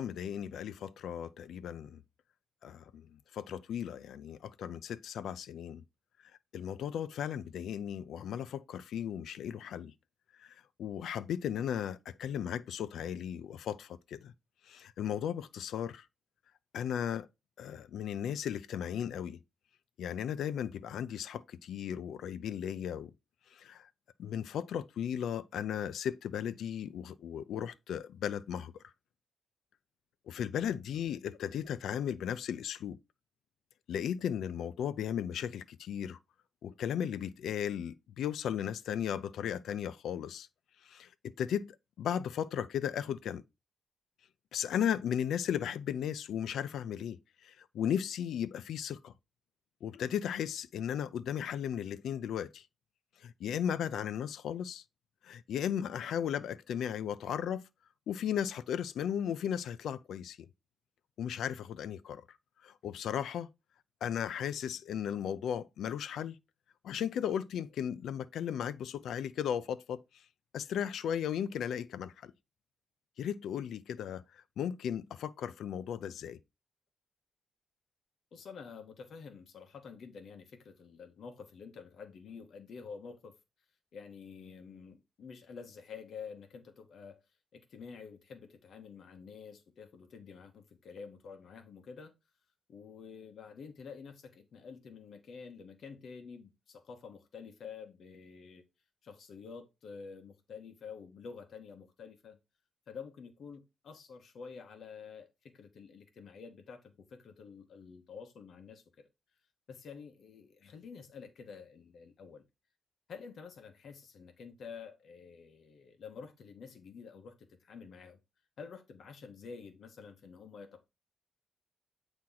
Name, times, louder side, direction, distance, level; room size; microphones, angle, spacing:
voice 1, 0.0-2.0 2.6-5.8 6.5-9.9 10.4-14.3 14.6-16.1 16.7-17.3 17.6-19.4 20.0-23.1 23.5-23.9 24.2-28.8 30.3-33.0 33.9-36.2 36.6-40.5 40.8-43.4 44.5-49.1 49.8-52.7 53.2-54.8 55.2-57.7 58.1-60.4 61.2-62.2 62.6-63.5 64.0-66.4 66.8-70.0 70.5-72.3 73.2-76.4, left 9 dB, 85° left, 0.4 m, -36 dB
voice 2, 78.3-83.3 83.9-87.2 87.5-92.1 92.7-98.6 99.0-102.4 102.9-105.3 105.5-108.8 109.7-112.4 113.1-118.2 118.6-120.8, left 5 dB, 55° left, 1.0 m, -49 dB
8.5 x 3.0 x 3.8 m
wide cardioid pair, 170°, 0 cm